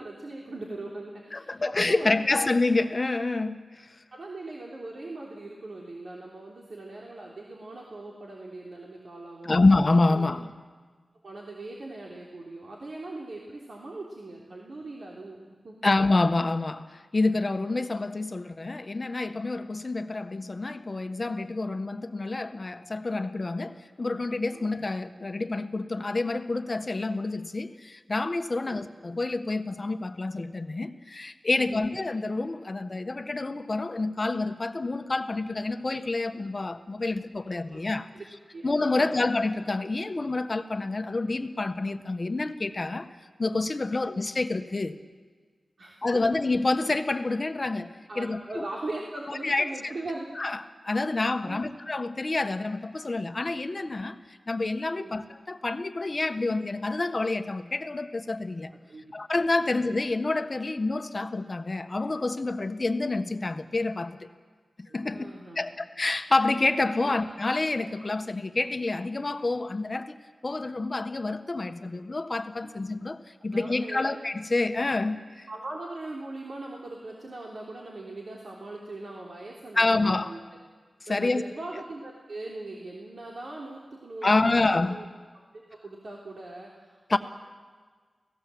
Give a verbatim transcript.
பிரச்சனைய கொண்டு வருவாங்க. அப்போ கரெக்ட்டா சொன்னீங்க. அ, அ. மனநிலை வந்து ஒரே மாதிரி இருக்கணும் இல்லைங்களா? நம்ம வந்து சில நேரங்கள்ல அதிகமான கோவப்பட வேண்டிய நிலைமைக்கு ஆளாவோம். ஆமா, ஆமா, சில ஆமா. நேரம் மனது வேதனை அடையக்கூடியும். அதையெல்லாம் நீங்க எப்படி சமாளிச்சீங்க? கல்லூரியில அதுவும். ஆமா, ஆமா, ஆமா. இதுக்கு நான் ஒரு உண்மை சம்பவத்தை சொல்றேன். என்னன்னா, எப்பவுமே ஒரு கொஸ்டின் பேப்பர் அப்படின்னு சொன்னா, இப்போ எக்ஸாம் டேட்டுக்கு ஒரு ஒன் மந்த்துக்கு முன்னால அ சர்க்குலர் அனுப்பிடுவாங்க. நம்ம ஒரு டுவெண்ட்டி டேஸ் முன்ன க ரெடி பண்ணி குடுத்துரணும். அதே மாரி குடுத்தாச்சு, எல்லாம் முடிஞ்சிருச்சு. ராமேஸ்வரம் நாங்க ஸ் கோயிலுக்கு போயிருக்கோம் சாமி பார்க்கலாம்னு சொல்லிட்டுன்னு. எனக்கு வந்து சரிங்க. அந்த ரூம் அது அந்த இத விட்டுட்டு ரூமுக்கு வரோம். எனக்கு கால் வருது. பார்த்தா மூணு கால் பண்ணிட்டு இருக்காங்க. ஏன்னா கோயிலுக்குள்ள மொ மொபைல் எடுத்துட்டு போக்கூடாது ஆமா. இல்லையா? எடுக்க முடியாது. மூணு முறை ஆமா. கால் பண்ணிட்டு இருக்காங்க. ஏன் மூணு முறை கால் பண்ணாங்க? அதுவும் டீன் கால் பண்ணியிருக்காங்க. என்னன்னு கேட்டா, "உங்க கொஸ்டின் பேப்பர்ல ஒரு மிஸ்டேக் இருக்கு. அது வந்து நீங்க இப்ப வந்து சரி பண்ணி குடுங்கன்றாங்க." எனக்கு அட மாரி ராமேஸ்வரத்துக்கு நம்ம ஆயிடுச்சு. எப்படி வந்து ஆ அதாவது நான் ராமேஸ்வரம் அவங்களுக்கு தெரியாது. அத நம்ம தப்பு சொல்லல. ஆனா என்னன்னா, நம்ம எல்லாமே ம். பெர்ஃபெக்ட்டா பண்ணி கூட ஏன் இப்படி வந்தது? எனக்கு அதுதான் கவலையாச்சு. அவங்க கேட்டது கூட பெருசா தெரியல. கண்டிப்பா. அப்புறம் தான் தெரிஞ்சது, என்னோட பேர்லயே இன்னொரு ஸ்டாஃப் இருக்காங்க. அவங்க கொஸ்டின் பேப்பர் எடுத்து என்துன்னு நெனச்சுக்கிட்டாங்க, பேர பார்த்துட்டு. ஆஹ. அப்படி கேட்டப்போ, அந்த நாளே எனக்கு கொலாப்ஸ் நீங்க கேட்டீங்களே, அதிகமா கோவம் அந்த நேரத்துல கோவத்தோட ரொம்ப அதிக வருத்தம் ஆயிடுச்சு. நம்ம எவ்வளோ பார்த்து பார்த்து செஞ்சும் கூட, இப்படி அதாவது கேட்கிற அளவுக்கு ஆயிடுச்சே. ஆ. மாணவர்கள் மூலியமா நமக்கு ஒரு பிரச்சனை வந்தா கூட நம்ம எளிதா சமாளிச்சு ஏன்னா அவன் வயசு அந்த ஆமா. மாதிரி இருக்கு. ஒரு சரியா சொன்னீங்க. நிர்வாகத்தினருக்கு நீங்க என்னதான் நூறுக்கு நூறு ஆ. சதவீதம் கம்ப்ளீட்டா குடுத்தா கூட,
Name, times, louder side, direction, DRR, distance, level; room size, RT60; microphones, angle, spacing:
voice 1, 0.0-2.5 4.1-9.6 10.1-10.3 11.2-15.4 15.6-15.8 24.5-24.7 28.6-28.8 31.5-31.9 37.7-37.8 38.1-38.2 38.5-39.2 45.8-46.2 48.1-50.2 51.1-51.7 53.7-53.8 55.0-55.2 58.9-59.0 59.6-59.8 64.9-65.8 67.0-67.2 72.6-72.7 73.5-74.2 75.5-80.4 81.1-85.1 85.5-87.2, right 2 dB, 60° right, -2 dB, 3.2 m, -40 dB
voice 2, 1.3-3.9 9.4-10.5 15.8-38.1 38.6-43.1 43.4-45.0 46.0-48.7 49.4-49.9 50.4-54.2 54.5-58.7 59.1-64.2 64.9-70.2 70.4-75.5 79.7-80.3 81.1-81.4 84.2-85.0 87.1-87.2, left 2 dB, 35° left, 9 dB, 1.3 m, -28 dB
29.5 x 18.5 x 7.8 m, 1.5 s
wide cardioid pair, 105°, 0 cm